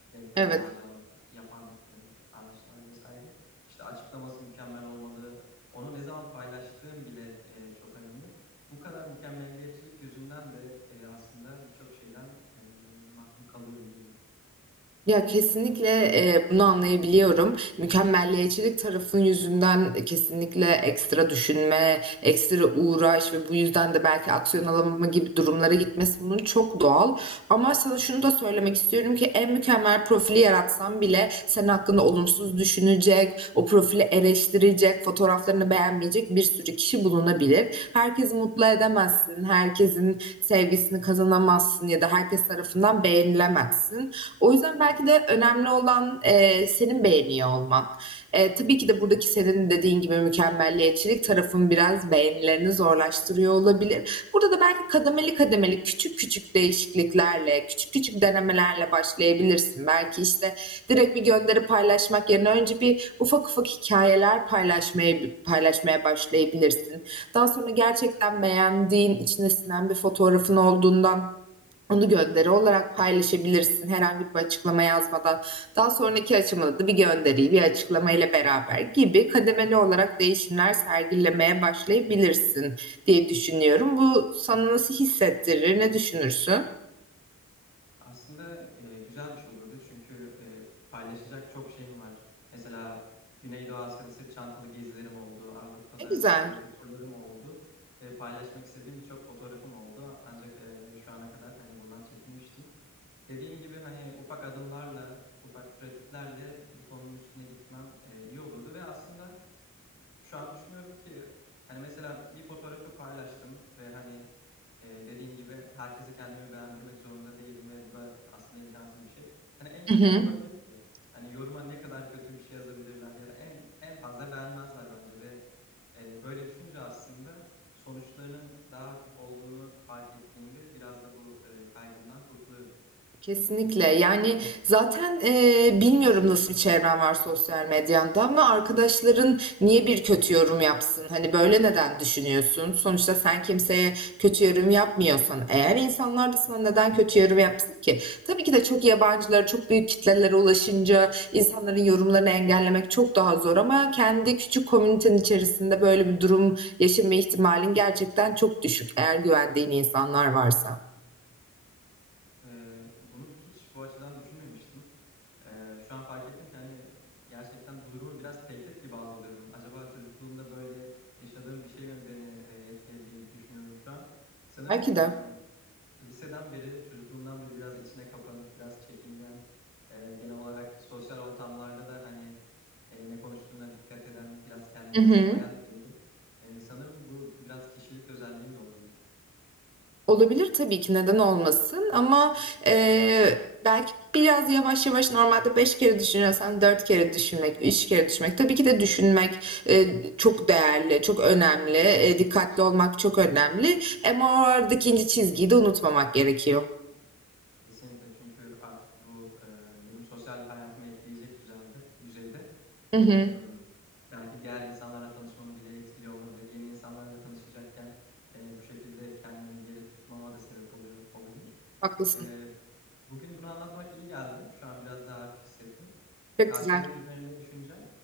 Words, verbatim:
Deneyim Evet. amaçlı yapan, hani, araçlar vs. İşte, açıklaması mükemmel olmalı, onu ne zaman paylaştığın bile, eee, çok önemli. Bu kadar mükemmeliyetçilik yüzünden de, eee, aslında birçok şeyden, eee, mahrum kalıyoruz gibi. Ya, kesinlikle, eee, bunu anlayabiliyorum. Mükemmeliyetçilik tarafı yüzünden kesinlikle ekstra düşünme, ekstra uğraş ve bu yüzden de belki aksiyon alamama gibi durumlara gitmesi bunun çok doğal. Ama sana şunu da söylemek istiyorum ki en mükemmel profili yaratsan bile senin hakkında olumsuz düşünecek, o profili eleştirecek, fotoğraflarını beğenmeyecek bir sürü kişi bulunabilir. Herkesi mutlu edemezsin, herkesin sevgisini kazanamazsın ya da herkes tarafından beğenilemezsin. O yüzden belki de önemli olan, eee, senin beğeniyor olman. Eee, tabii ki de buradaki senin dediğin gibi mükemmeliyetçilik tarafın biraz beğenilerini zorlaştırıyor olabilir. Burada da belki kademeli kademeli, küçük küçük değişikliklerle, küçük küçük denemelerle başlayabilirsin. Belki, işte, direkt bir gönderi paylaşmak yerine önce bir ufak ufak hikâyeler paylaşmaya paylaşmaya başlayabilirsin. Daha sonra gerçekten beğendiğin, içine sinen bir fotoğrafın olduğundan onu gönderi olarak paylaşabilirsin herhangi bir açıklama yazmadan. Daha sonraki aşamada da bir gönderiyi bir açıklamayla beraber gibi kademeli olarak değişimler sergilemeye başlayabilirsin diye düşünüyorum. Bu sana nasıl hissettirir, ne düşünürsün? Aslında, eee, güzel bir şey olurdu çünkü, eee, paylaşacak çok şeyim var. Mesela Güneydoğu Asya'da sırt çantalı gezilerim oldu, Ne Avrupa'da güzel. İstanbul turlarım oldu. Eee, paylaşmak istediğim birçok fotoğrafım oldu ancak, eee, şu ana kadar, hani, bundan çekinmiştim. Dediğin gibi, hani, ufak adımlarla, ufak pratiklerle bu konunun üstüne gitmem, eee, iyi olurdu ve aslında şu an düşünüyorum ki, hani, mesela bir fotoğrafı paylaştım ve, hani, eee, dediğin gibi herkese kendimi beğendirmek zorunda değilim ve bu da aslında imkânsız bir şey. Hani, en Hı kötü ne hı. olabilir ki? Hani, yoruma ne kadar kötü bir şey yazabilirler ya da en en fazla beğenmezler bence ve, eee, böyle düşününce aslında sonuçlarının daha hafif olduğunu fark ettiğimde biraz da bu, eee, kaygımdan kurtuluyorum. Kesinlikle. Yani, zaten, eee, bilmiyorum nasıl bir çevren var sosyal medyanda ama arkadaşların niye bir kötü yorum yapsın? Hani, böyle neden düşünüyorsun? Sonuçta sen kimseye kötü yorum yapmıyorsan eğer insanlar da sana neden kötü yorum yapsın ki? Tabii ki de çok yabancılara, çok büyük kitlelere ulaşınca insanların yorumlarını engellemek çok daha zor ama kendi küçük komünitenin içerisinde böyle bir durum yaşama ihtimalin gerçekten çok düşük eğer güvendiğin insanlar varsa. Eee, bunu hiç bu açıdan düşünmemiştim. Eee, şu an fark ettim ki, hani, gerçekten bu durumu biraz tehdit gibi algılıyorum. Acaba çocukluğumda böyle yaşadığım bir şey mi beni, eee, etkiledi diye düşünüyorum şu an. Sanırım, Belki de. hani, liseden beri, çocukluğumdan beri biraz içine kapanık, biraz çekingen, eee, genel olarak sosyal ortamlarda da, hani, eee, ne konuştuğuna dikkat eden, biraz Hı kendini hı. saklayan biriydim. Eee, sanırım bu biraz kişilik özelliğim de olabilir. Olabilir tabii ki, neden olmasın ama, eee, belki biraz yavaş yavaş normalde beş kere düşünüyorsan dört kere düşünmek, üç kere düşünmek, tabii ki de düşünmek, eee, çok değerli, çok önemli, eee, dikkatli olmak çok önemli ama o aradaki ince çizgiyi de unutmamak gerekiyor. Kesinlikle çünkü artık bu, eee, benim sosyal hayatımı etkileyecek düzende düzeyde, Hı hı. eee, belki diğer insanlarla tanışmamı bile etkiliyor olabilir. Yeni insanlarla tanışacakken, eee, bu şekilde kendimi geri tutmama da sebep oluyor olabilir. Haklısın. Eee, bugün bunu anlatmak iyi geldi. Şu an biraz daha hafif hissettim. Çok güzel. Aslında üzerine düşüneceğim.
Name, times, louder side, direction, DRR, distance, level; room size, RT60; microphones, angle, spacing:
voice 1, 0.1-1.0 1.3-3.3 3.7-5.4 5.7-8.3 8.7-14.1 38.6-38.7 44.9-45.0 55.0-55.1 68.1-68.3 79.6-79.8 88.0-90.6 90.9-92.2 92.5-93.0 93.4-97.7 98.0-102.7 103.3-109.3 110.2-111.2 111.7-114.3 114.8-119.3 119.6-120.8 121.1-125.4 125.9-127.4 127.7-130.0 130.3-132.7 162.4-164.8 165.4-166.9 167.2-170.9 171.2-174.0 174.5-175.3 176.0-178.7 179.0-179.4 179.9-182.3 182.9-185.0 185.3-186.0 186.4-188.9 207.7-212.4 212.9-213.6 214.1-221.5 222.1-222.6 223.1-225.9 226.5-227.8, left 2 dB, 45° left, -1 dB, 6.6 m, -45 dB
voice 2, 15.1-71.3 71.9-86.7 96.1-96.5 119.9-120.4 133.3-147.6 147.8-160.8 174.7-175.1 184.9-185.4 190.1-206.7 212.9-213.4 221.8-222.1 226.4-226.8, right 3 dB, 25° right, 12 dB, 0.5 m, -22 dB
22.0 x 11.5 x 4.6 m, 0.87 s
head